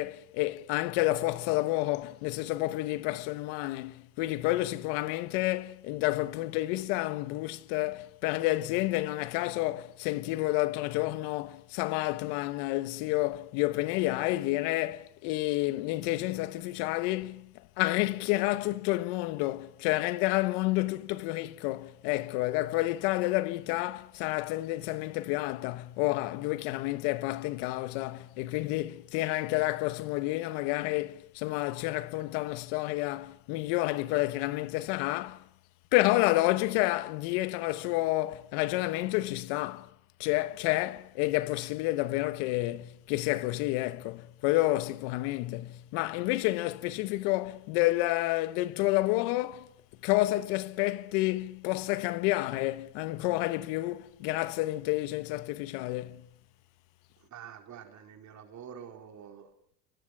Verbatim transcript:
e anche la forza lavoro, nel senso proprio di persone umane. Quindi quello sicuramente da quel punto di vista è un boost per le aziende. Non a caso sentivo l'altro giorno Sam Altman, il C E O di OpenAI, dire che l'intelligenza artificiale arricchirà tutto il mondo, cioè renderà il mondo tutto più ricco. Ecco, la qualità della vita sarà tendenzialmente più alta. Ora, lui chiaramente è parte in causa e quindi tira anche l'acqua sul mulino, magari insomma ci racconta una storia migliore di quella che realmente sarà, però la logica dietro al suo ragionamento ci sta, c'è, c'è ed è possibile davvero che, che sia così, ecco. Quello sicuramente. Ma invece nello specifico del, del tuo lavoro, cosa ti aspetti possa cambiare ancora di più grazie all'intelligenza artificiale? Ma guarda, nel mio lavoro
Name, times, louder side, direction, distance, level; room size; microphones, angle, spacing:
voice 1, 0.0-35.4 35.9-39.9 40.2-49.7 50.0-56.3, left 18 dB, 60° left, 1.5 m, -29 dB
voice 2, 57.2-59.5, right 8 dB, 35° right, 4.4 m, -47 dB
28.5 x 25.0 x 4.9 m
supercardioid pair, 120°, 47 cm